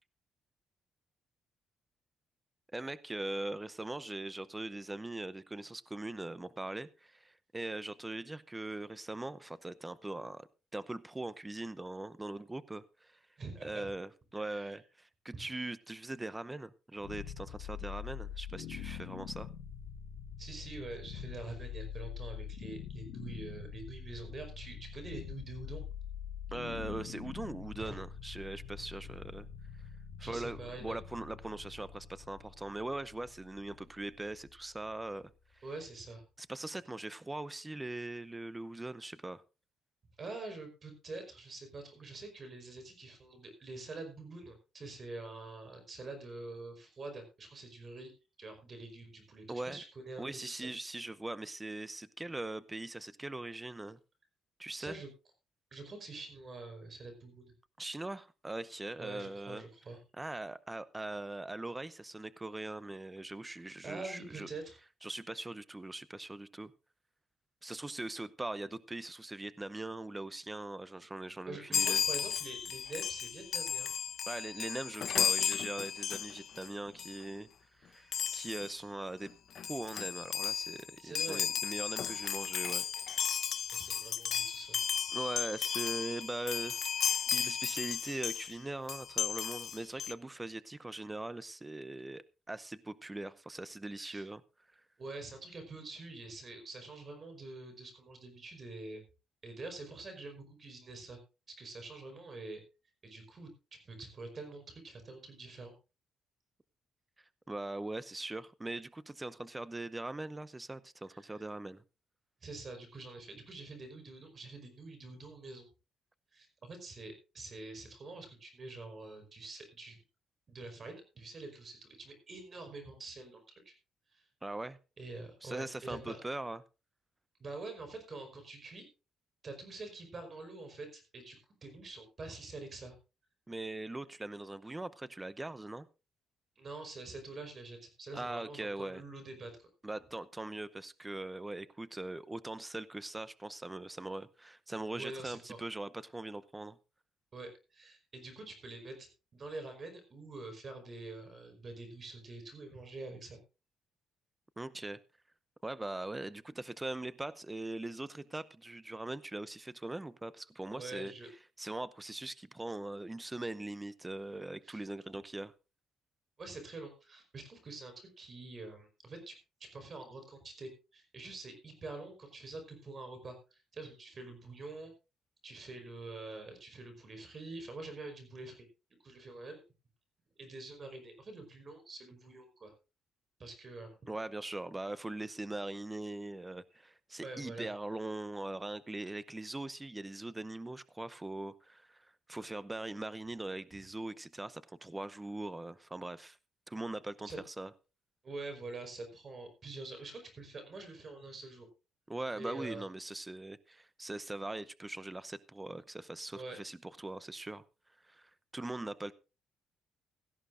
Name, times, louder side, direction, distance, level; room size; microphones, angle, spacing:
voice 1, 2.7-10.5 10.7-13.2 13.6-19.5 26.5-29.5 30.2-35.6 36.4-39.4 49.5-49.8 50.2-54.0 54.6-55.0 57.8-59.6 60.2-64.5 65.0-66.7 67.6-72.0 74.3-77.5 77.8-79.3 79.7-82.8 85.1-86.8 87.3-94.4 94.7-94.8 107.5-111.8 124.4-124.8 125.4-126.6 133.5-135.9 138.1-139.0 139.8-146.8 154.6-155.0 155.6-161.1 161.6-165.5 184.1-196.4 196.7-197.7 202.1-207.6 208.0-209.1, right 2 dB, 15° right, 0.7 m, -41 dB
voice 2, 13.4-13.9 14.4-14.8 15.3-15.5 20.4-25.9 27.8-27.9 30.2-31.0 35.6-36.2 40.2-48.1 48.4-50.6 54.8-55.1 55.7-57.5 59.0-60.0 63.8-64.8 71.5-73.9 81.0-81.4 83.7-84.8 94.0-94.2 95.0-99.0 99.4-101.2 101.5-102.6 103.0-105.7 111.1-111.5 112.4-115.7 116.3-120.0 120.5-123.7 124.1-124.3 125.0-126.2 127.4-128.9 129.4-132.9 136.6-139.7 144.9-145.6 147.3-153.4 160.7-161.3 164.6-164.8 166.4-174.9 175.4-178.7 179.0-179.6 180.4-182.7 183.4-183.9 186.7-186.8 187.2-187.7 197.2-197.4 198.2-201.7 202.3-202.8 206.3-206.6, right 3 dB, 40° right, 4.9 m, -46 dB
sound 1, 17.0-36.0, left 8 dB, 80° left, 1.5 m, -45 dB
Chime, 71.7-76.7 77.0-77.2 78.1-78.7 79.3-79.4 79.5-88.5 88.9-90.1, left 8 dB, 60° left, 0.6 m, -34 dB
17.0 x 13.5 x 2.6 m
cardioid pair, 90°, 0 cm